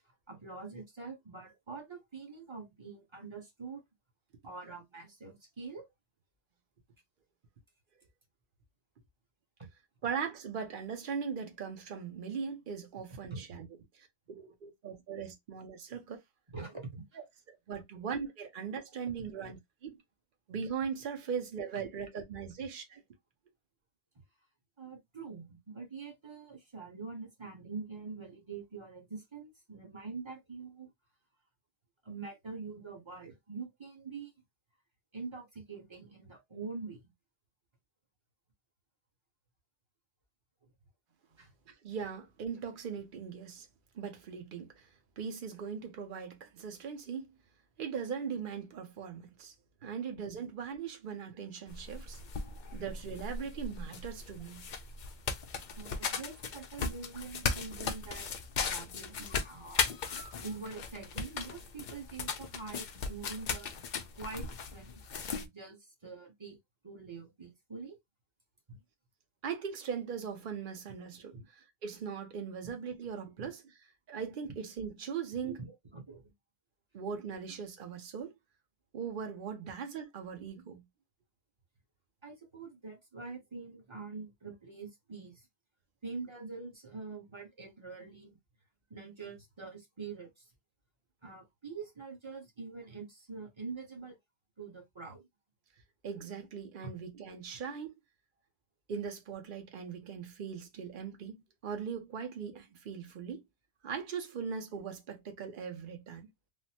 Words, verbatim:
applause itself, but for the feeling of being understood or a massive skill. Perhaps, but understanding that comes from million is often shallow. It offers a smaller circle, yes, but one where understanding runs deep behind surface level recognition. Uh, true, but yet uh, shallow understanding can validate your existence, remind that you uh, matter, you the world. You can be intoxicating in the own way. Yeah, intoxicating, yes, but fleeting. Peace is going to provide consistency. It doesn't demand performance, and it doesn't vanish when attention shifts. That reliability matters to me. Uh, this subtle movement isn't that stability uh, over exciting. Most people chase the high, moving the quiet strength, just uh, take to live peacefully. I think strength is often misunderstood. It's not invisibility or a plus. I think it's in choosing what nourishes our soul over what dazzles our ego. I suppose that's why fame can't replace peace. Fame dazzles, uh, but it rarely nurtures the spirits. Uh, peace nurtures even it's uh, invisible to the crowd. Exactly, and we can shine in the spotlight and we can feel still empty or live quietly and feel fully. I choose fullness over spectacle every time.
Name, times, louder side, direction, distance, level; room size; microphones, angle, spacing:
voice 1, 0.3-3.8 4.4-5.9 9.6-9.7 13.3-13.4 15.9-16.0 16.5-17.0 24.8-30.9 32.0-34.3 35.1-37.0 41.4-41.5 55.7-58.3 58.6-59.9 60.4-63.7 64.2-65.0 65.3-66.6 66.8-67.9 68.7-68.8 71.3-71.4 72.6-72.7 73.4-73.5 75.4-76.3 82.2-85.5 86.0-88.4 88.9-90.4 91.2-94.2 94.6-95.3 96.8-96.9, right 4 dB, 25° right, 1.0 m, -45 dB
voice 2, 10.0-13.7 13.9-16.2 17.2-20.0 20.5-23.0 41.7-43.7 43.9-44.9 45.2-47.4 47.8-49.5 49.8-52.2 52.7-54.7 69.4-75.6 76.9-78.3 78.9-80.8 96.0-97.9 98.9-101.3 101.6-103.4 103.8-106.3, right 6 dB, 50° right, 0.9 m, -40 dB
sound 1, 51.7-65.5, left 5 dB, 55° left, 0.5 m, -37 dB
3.2 x 2.1 x 2.8 m
omnidirectional pair, 1.2 m